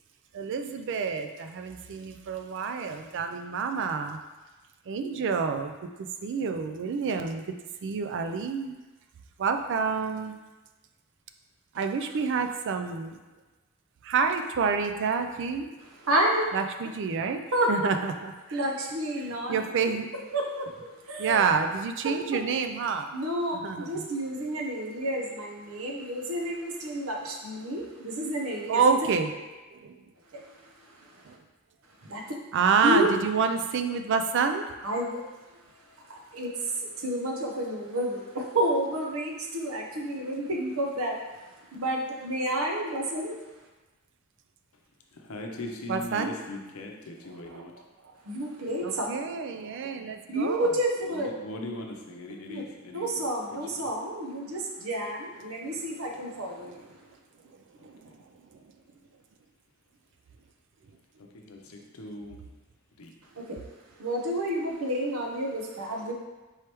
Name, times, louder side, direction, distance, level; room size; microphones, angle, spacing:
voice 1, 0.3-4.2 4.9-5.7 6.2-7.4 7.8-8.7 9.4-10.3 11.8-13.1 14.1-15.7 16.5-17.4 17.7-18.3 19.5-20.0 21.2-23.1 23.6-23.9 28.7-29.3 32.5-34.6 45.9-46.3 47.5-47.6 48.8-50.7, right 5 dB, 60° right, 0.4 m, -28 dB
voice 2, 15.9-16.5 17.5-17.7 18.5-19.7 20.1-21.5 22.0-22.4 23.1-28.9 30.3-30.5 32.0-32.2 32.8-33.1 34.8-35.2 36.1-41.1 41.7-43.3 48.3-49.1 50.3-51.3 52.5-52.6 52.9-56.8 63.4-63.6 64.0-66.1, right 1 dB, 75° right, 0.8 m, -30 dB
voice 3, 45.2-47.7 51.1-53.2 53.7-53.9 61.3-62.4 63.0-63.1, left 1 dB, 85° left, 0.7 m, -40 dB
4.7 x 3.3 x 3.0 m
head